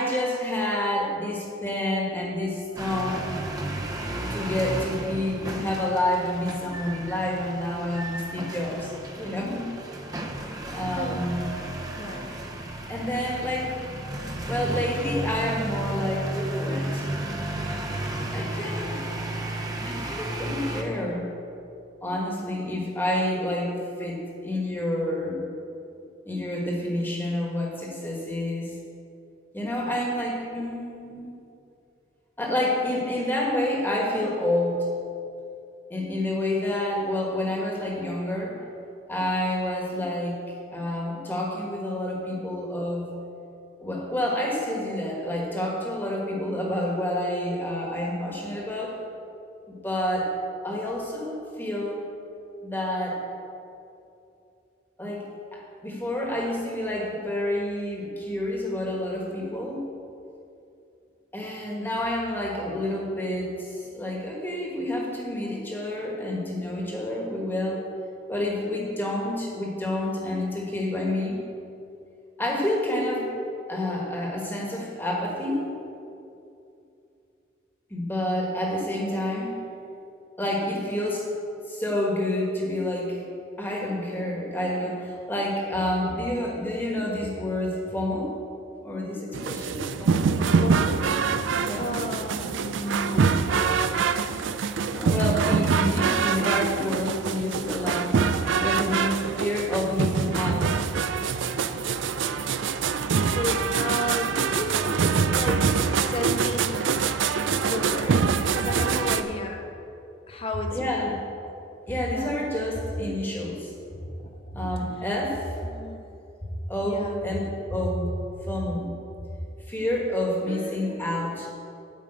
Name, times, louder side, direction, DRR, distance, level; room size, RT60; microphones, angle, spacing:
voice 1, 0.0-3.3 4.3-9.7 10.7-11.5 12.9-13.8 14.5-17.1 18.3-19.0 19.8-21.2 22.0-25.4 26.2-28.8 29.5-31.3 32.4-34.8 35.9-38.6 39.1-40.4 40.7-43.1 43.8-48.9 49.7-50.3 50.6-52.0 52.6-53.2 55.0-59.8 61.3-67.8 68.3-71.4 72.4-73.3 73.7-75.7 77.9-79.6 80.4-81.3 81.7-83.2 83.6-88.3 88.8-91.2 91.6-91.9 94.9-100.8 110.7-111.2 111.9-113.7 114.5-115.4 116.7-118.1 118.5-118.9 119.7-121.5, left 1 dB, 10° left, -2 dB, 1.4 m, -28 dB
sound 1, 2.8-20.8, right 1 dB, 20° right, 0.7 m, -33 dB
voice 2, 11.0-11.3 12.0-12.3 90.4-91.0 91.8-94.3 102.6-106.9 107.6-109.7 110.3-111.3 112.0-112.4 114.5-114.6 115.7-116.0 116.8-117.2 120.5-121.5, left 1 dB, 30° left, 4 dB, 0.7 m, -33 dB
sound 2, 89.3-109.2, right 5 dB, 85° right, 0.4 m, -25 dB
8.7 x 5.1 x 7.8 m, 2.6 s
head